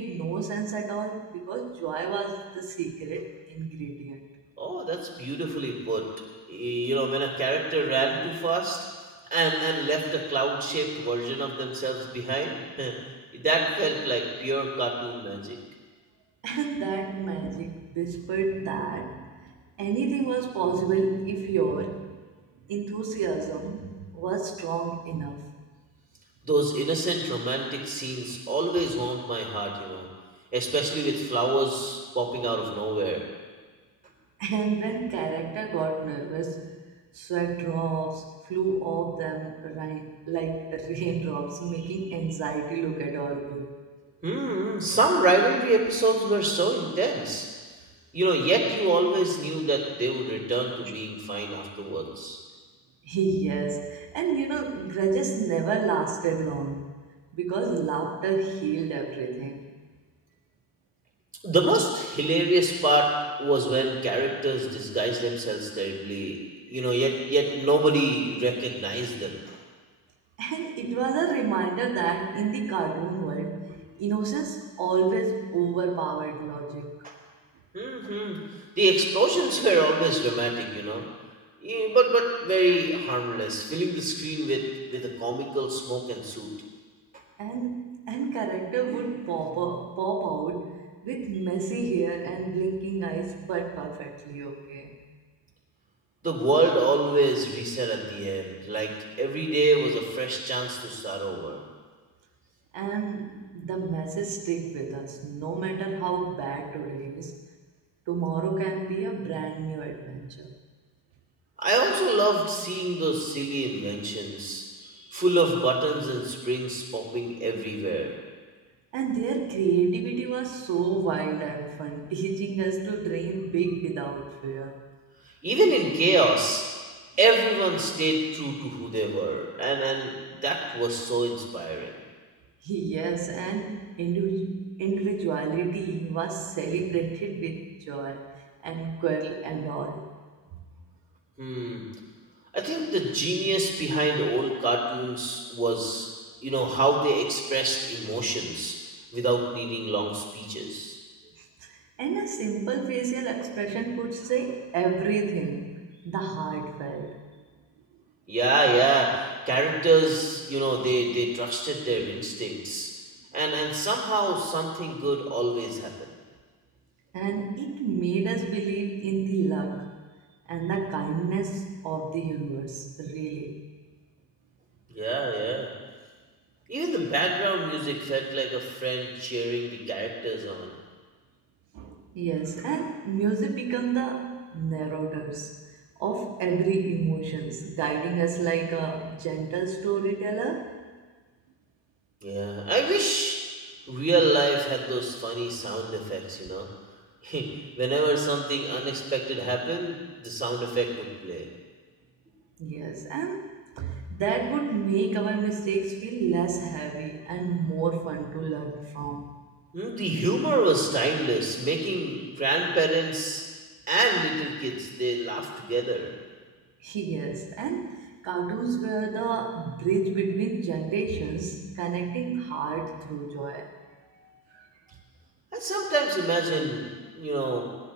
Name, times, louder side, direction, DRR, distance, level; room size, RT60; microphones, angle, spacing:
voice 1, 0.0-4.2 16.4-19.5 19.8-22.2 22.7-25.5 34.4-36.8 37.1-43.8 53.0-56.9 57.3-59.7 70.4-76.9 87.4-95.0 102.7-107.4 108.1-110.6 118.9-124.8 132.6-140.1 151.4-155.7 156.0-157.2 167.1-170.0 170.5-173.6 181.7-185.5 186.0-190.7 202.6-203.5 203.8-209.3 216.8-223.7 224.0-224.7, right 6 dB, 85° right, 2 dB, 1.3 m, -29 dB
voice 2, 4.6-6.1 6.5-8.8 9.3-13.0 13.3-15.6 26.4-30.1 30.5-33.2 44.2-47.5 48.1-52.4 61.4-63.1 63.4-66.4 66.7-69.4 73.9-74.0 77.0-77.1 77.7-81.0 81.6-84.6 84.9-86.5 87.1-87.2 96.2-98.9 99.2-101.6 111.6-118.1 125.4-126.6 127.2-131.9 141.4-141.8 142.5-146.1 146.4-148.8 149.1-151.0 158.3-162.9 163.3-166.1 174.9-175.7 176.7-180.8 192.2-193.4 193.9-196.7 197.2-197.5 197.8-201.5 209.7-213.4 213.9-216.1 225.5-227.7, right 2 dB, 20° right, -2 dB, 3.5 m, -26 dB
19.0 x 10.5 x 4.4 m, 1.4 s
cardioid pair, 110°, 44 cm